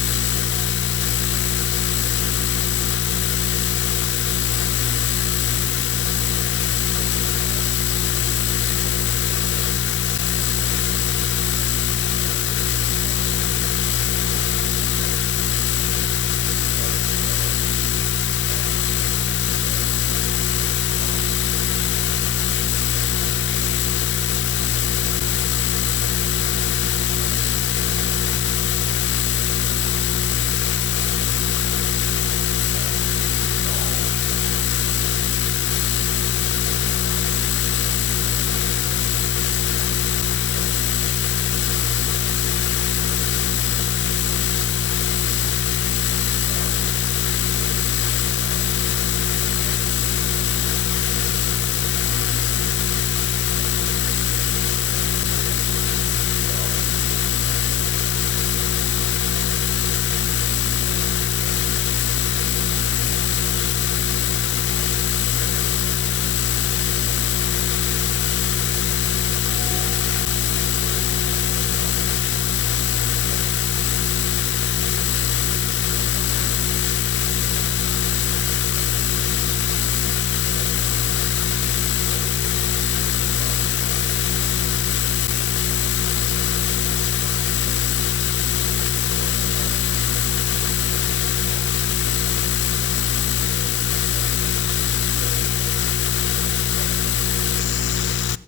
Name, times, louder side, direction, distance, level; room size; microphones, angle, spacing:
voice 1, 1.5-1.9 2.2-2.9 3.4-3.6 4.6-5.0 5.5-5.6 6.1-6.4 6.9-7.0 7.5-7.6 7.9-8.0 8.5-8.9 9.7-9.8 12.2-12.3 13.2-13.4 13.8-13.9 14.2-15.1 15.4-15.5 17.2-17.3 20.2-20.3 21.1-21.8 23.1-23.3 24.6-24.7 25.7-25.9 26.2-26.9 27.3-28.6 29.1-29.2 29.5-29.6 29.9-30.3 31.5-31.9 32.4-32.5 34.5-34.6 35.0-35.1 35.7-36.3 37.2-37.3 37.6-37.8 38.5-38.7 40.0-40.1 40.6-40.7 41.0-41.1 42.4-42.5 43.0-43.1 43.5-43.6 44.2-44.6 45.1-45.2 46.6-46.9 47.3-47.4 47.7-48.1 48.5-49.1 49.7-49.8 50.1-51.0 52.1-52.2 52.9-53.0 53.5-54.2 55.7-56.0 58.4-58.6 58.9-59.1 59.4-59.5 60.9-61.2 61.5-61.7 62.6-62.7 63.0-63.1 63.5-63.6 64.7-65.0 65.6-65.9 67.3-68.1 68.8-69.1 69.5-69.6 69.8-70.1 70.5-71.5 73.2-73.3 74.0-74.2 75.1-75.2 75.9-76.0 76.3-76.4 76.7-76.8 78.0-78.1 79.1-79.8 80.9-81.3 81.6-82.2 82.9-83.0 84.3-84.7 85.6-85.7 86.0-87.0 88.0-88.1 89.5-89.6 90.7-90.8 91.4-91.5 94.4-94.6 95.0-95.1 96.4-96.5 96.8-97.0 97.2-98.4, left 8 dB, 85° left, 0.5 m, -21 dB
voice 2, 5.3-5.4, left 2 dB, 35° left, 1.1 m, -51 dB
voice 3, 6.9-7.6 7.9-8.6 8.8-10.6 11.2-15.8 16.4-17.5 17.8-18.9 19.4-20.6 21.0-21.6 22.6-25.7 26.3-31.1 32.3-34.8 36.3-40.0 40.5-41.4 41.9-46.9 47.4-49.0 49.6-55.7 56.1-59.9 60.4-63.0 63.4-70.0 70.5-73.0 73.3-73.7 74.8-78.2 78.7-79.5 79.8-82.6 83.1-87.8 88.6-94.5 94.9-96.0 96.8-97.8, right 1 dB, 80° right, 4.5 m, -47 dB
Wind instrument woodwind instrument, 69.5-75.0, right 3 dB, 65° right, 7.2 m, -45 dB
23.5 x 9.1 x 6.0 m
head